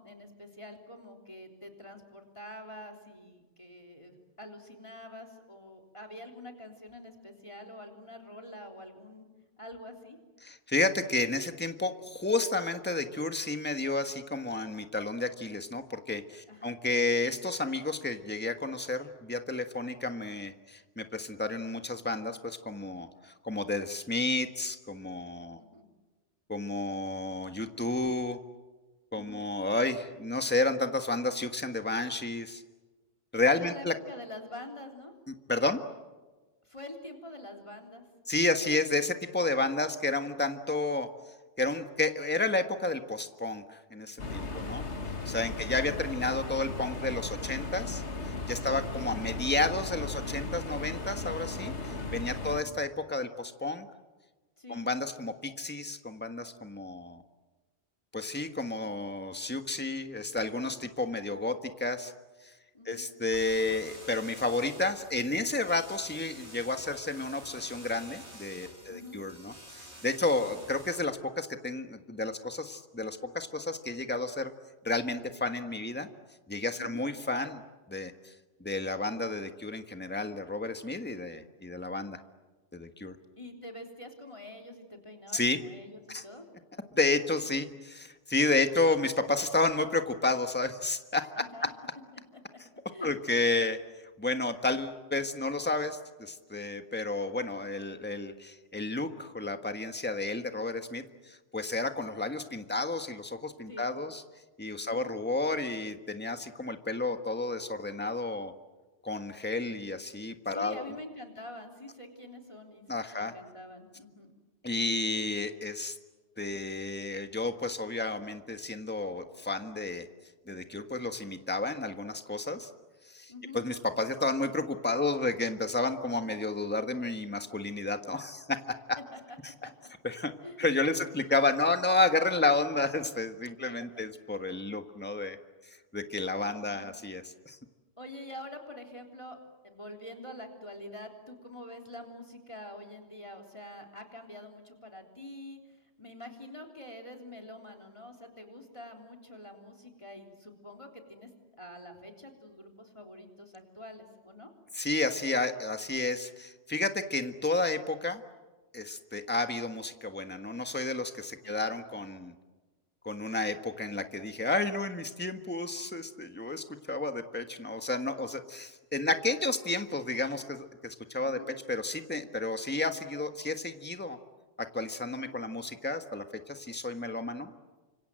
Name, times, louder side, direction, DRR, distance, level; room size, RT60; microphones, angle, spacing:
voice 1, 0.0-9.3 9.6-10.2 16.5-16.8 25.6-25.9 29.1-29.4 33.5-35.1 36.6-38.0 44.4-44.7 48.7-48.9 51.9-52.2 52.5-52.8 54.6-54.8 62.7-63.0 68.9-69.2 76.7-77.1 83.4-86.5 91.3-91.7 92.1-92.6 92.9-93.1 103.7-103.9 104.9-105.2 105.5-105.6 110.5-112.8 113.1-114.3 123.3-123.6 129.0-129.9 130.4-130.7 131.0-131.1 133.6-133.7 133.9-134.0 136.6-136.9 138.0-139.4 139.6-151.3 151.6-154.5 161.4-161.6 171.2-171.5 175.0-175.3, left 1 dB, 25° left, 2 dB, 3.7 m, -46 dB
voice 2, 10.4-25.6 26.5-28.4 29.1-32.6 33.3-33.9 35.5-35.8 38.3-41.1 41.6-44.8 45.2-48.0 48.5-51.7 52.1-53.9 54.7-57.2 58.1-62.1 62.4-62.5 62.8-74.5 74.8-76.1 76.5-77.6 77.9-78.3 78.6-82.2 82.7-83.1 85.3-85.6 86.1-86.2 86.9-91.3 93.0-93.8 94.2-104.2 104.6-108.5 109.0-110.8 112.9-113.3 114.6-116.0 116.4-120.1 120.5-122.7 123.1-128.6 129.4-129.5 130.0-130.3 130.6-135.4 135.9-137.6 154.7-158.2 158.7-162.3 163.0-171.4 171.7-174.2 174.7-177.5, left 2 dB, 10° left, 7 dB, 1.4 m, -31 dB
sound 1, 44.2-52.6, left 3 dB, 80° left, 2.1 m, -36 dB
sound 2, 63.3-71.0, right 1 dB, 80° right, 7.8 m, -49 dB
29.5 x 26.0 x 7.7 m, 1.2 s
omnidirectional pair, 1.1 m